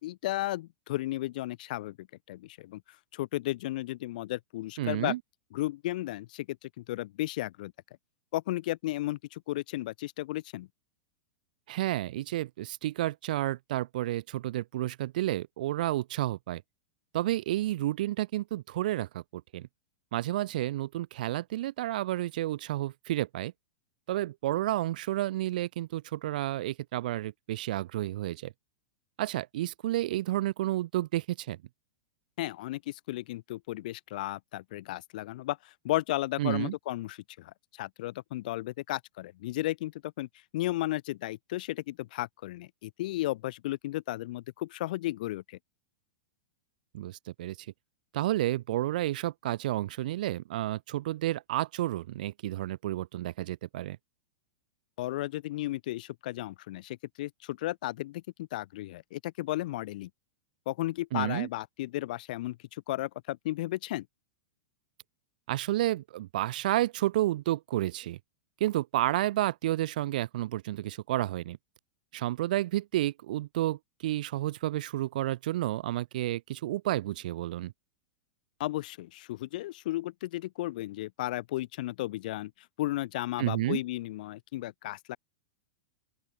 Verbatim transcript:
এইটা ধরে নিবে যে অনেক স্বাভাবিক একটা বিষয় এবং ছোটদের জন্য যদি মজার পুরস্কার বা হুম। গ্রুপ গেম দেন, সেক্ষেত্রে কিন্তু ওরা বেশি আগ্রহ দেখায়। কখনো কি আপনি এমন কিছু করেছেন বা চেষ্টা করেছেন? হ্যাঁ, এই যে স্টিকার চার্ট তারপরে ছোটদের পুরস্কার দিলে ওরা উৎসাহ পায়। তবে এই রুটিনটা কিন্তু ধরে রাখা কঠিন। মাঝে, মাঝে নতুন খেলা দিলে তারা আবার ওই যে উৎসাহ ফিরে পায়। তবে বড়রা অংশরা নিলে কিন্তু ছোটরা এক্ষেত্রে আবার আরেকটু বেশি আগ্রহী হয়ে যায়। আচ্ছা, স্কুলে এই ধরনের কোনো উদ্যোগ দেখেছেন? হ্যাঁ, অনেক স্কুলে কিন্তু পরিবেশ ক্লাব, তারপরে গাছ লাগানো বা বর্জ্য আলাদা করার হুম। মতো কর্মসূচি হয়। ছাত্ররা তখন দল বেঁধে কাজ করে। নিজেরাই কিন্তু তখন নিয়ম মানার যে দায়িত্ব, সেটা কিন্তু ভাগ করে নেয়। এতেই এই অভ্যাসগুলো কিন্তু তাদের মধ্যে খুব সহজেই গড়ে ওঠে। বুঝতে পেরেছি। তাহলে বড়রা এসব কাজে অংশ নিলে আ ছোটদের আচরণে কি ধরনের পরিবর্তন দেখা যেতে পারে? বড়রা যদি নিয়মিত এইসব কাজে অংশ নেয়, সেক্ষেত্রে ছোটরা তাদের দেখে কিন্তু আগ্রহী হয়। এটাকে বলে মডেলিং। কখনো কি হুম। পাড়ায় বা আত্মীয়দের বাসায় এমন কিছু করার কথা আপনি ভেবেছেন? আসলে বাসায় ছোট উদ্যোগ করেছি। কিন্তু পাড়ায় বা আত্মীয়দের সঙ্গে এখনো পর্যন্ত কিছু করা হয়নি। সাম্প্রদায়িক ভিত্তিক উদ্যোগ কি সহজভাবে শুরু করার জন্য আমাকে কিছু উপায় বুঝিয়ে বলুন। অবশ্যই। সহজে শুরু করতে যেটি করবেন যে, পাড়ায় পরিচ্ছন্নতা অভিযান, পুরনো জামা হুম, বা হুম। বই বিনিময় কিংবা গাছ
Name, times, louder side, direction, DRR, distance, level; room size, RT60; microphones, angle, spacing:
voice 1, 0.0-2.8 3.1-5.1 5.5-7.7 8.3-10.7 32.4-40.3 40.5-45.6 55.0-60.1 60.7-64.1 78.6-82.5 82.8-85.2, left 16 dB, 60° left, 2.9 m, -34 dB
voice 2, 4.8-5.2 11.7-16.6 17.1-19.7 20.1-23.5 24.1-28.5 29.2-31.6 36.4-36.7 46.9-47.6 48.1-54.0 61.1-61.5 65.5-68.2 68.6-71.6 72.1-77.7 83.4-83.8, right 15 dB, 65° right, 2.1 m, -31 dB
open air
hypercardioid pair, 110°, 5 cm